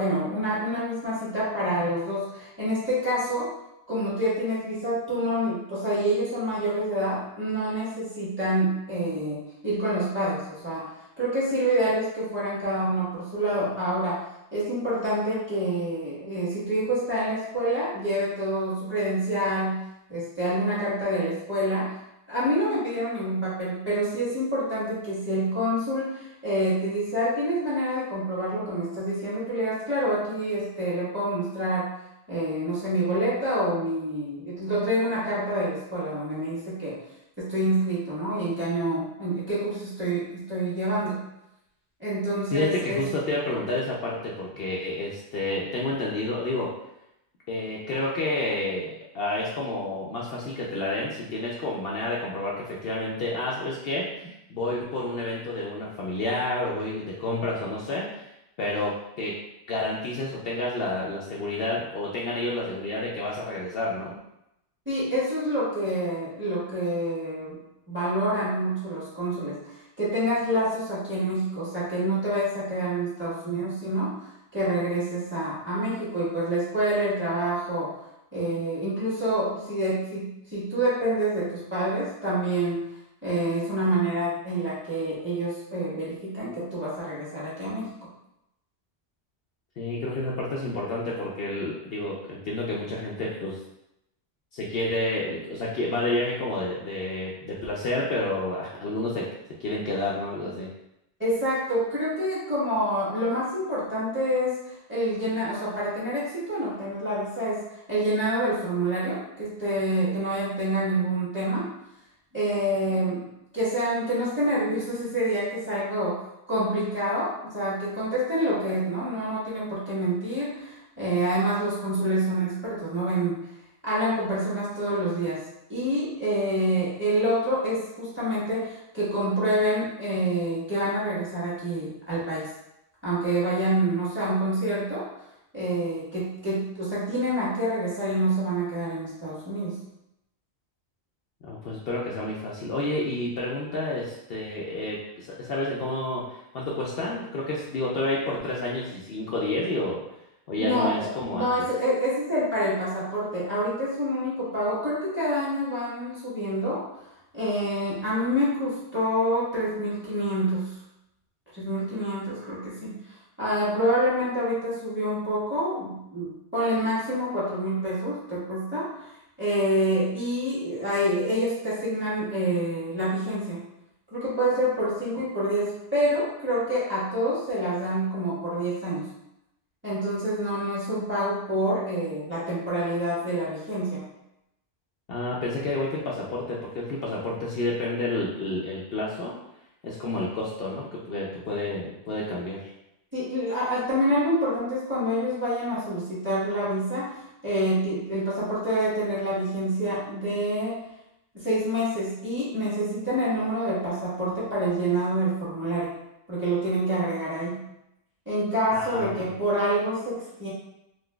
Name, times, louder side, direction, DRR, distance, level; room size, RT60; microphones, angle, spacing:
voice 1, 0.0-3.5 3.9-10.9 11.2-14.2 14.5-19.8 20.1-21.9 22.3-31.9 32.3-37.0 37.4-41.2 42.0-43.0 64.8-67.6 67.9-78.0 78.3-82.8 83.2-87.9 101.2-107.6 107.9-111.7 112.3-113.2 113.5-116.2 116.5-123.4 123.8-125.4 125.7-132.5 133.0-135.0 135.5-139.8 150.6-156.8 157.3-160.7 161.5-169.1 169.4-173.6 174.1-179.1 179.8-184.0 193.1-200.8 201.3-205.9 206.3-207.6 208.3-210.5, right 1 dB, 10° right, -10 dB, 1.4 m, -27 dB
voice 2, 42.5-46.7 47.5-58.0 58.6-59.3 59.7-64.2 89.8-93.6 94.5-99.3 99.6-100.7 141.5-150.0 150.5-151.5 185.1-189.3 189.8-192.7 208.7-209.3, left 2 dB, 65° left, -4 dB, 0.7 m, -30 dB
3.8 x 2.7 x 2.2 m, 0.85 s
omnidirectional pair, 1.2 m